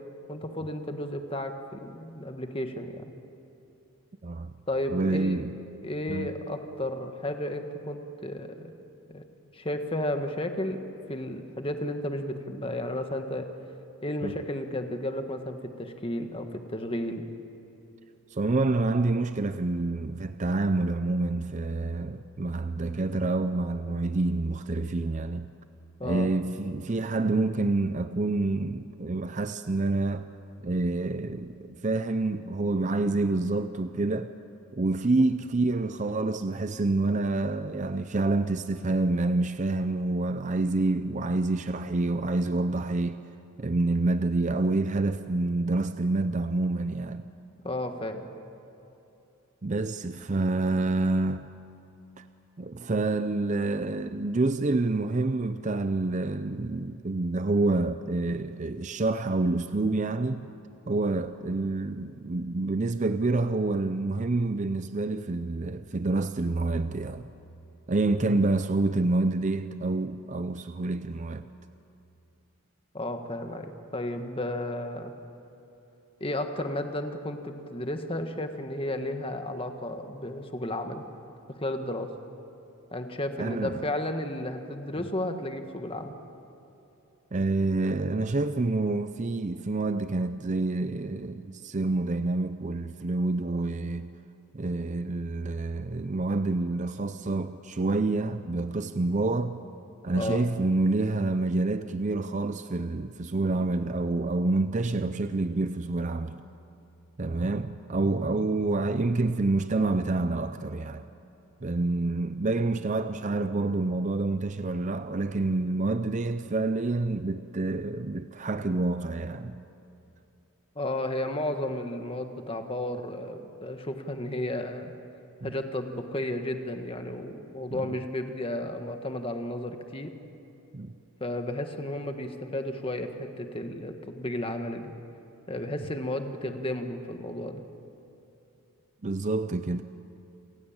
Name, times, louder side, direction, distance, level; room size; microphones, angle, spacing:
voice 1, 0.3-3.1 4.7-5.3 5.8-8.7 9.1-9.2 9.5-10.8 11.1-13.5 14.0-17.2 26.0-26.3 47.6-48.3 72.9-75.1 76.2-81.0 81.5-82.1 82.9-86.1 100.1-100.5 120.7-124.9 125.4-130.1 131.2-134.9 135.5-137.6, left 1 dB, 25° left, 1.5 m, -33 dB
voice 2, 4.9-5.5 6.1-6.3 14.2-14.3 18.3-25.5 26.0-30.3 30.6-34.3 34.7-43.2 43.6-47.2 49.6-51.5 52.2-52.3 52.6-60.4 60.9-67.3 67.9-71.4 83.4-83.8 87.3-94.1 94.5-99.6 100.0-106.4 107.2-111.0 111.6-119.6 125.5-125.6 127.7-127.9 130.7-130.9 139.0-139.8, right 2 dB, 35° right, 0.5 m, -27 dB
28.5 x 16.0 x 8.9 m
head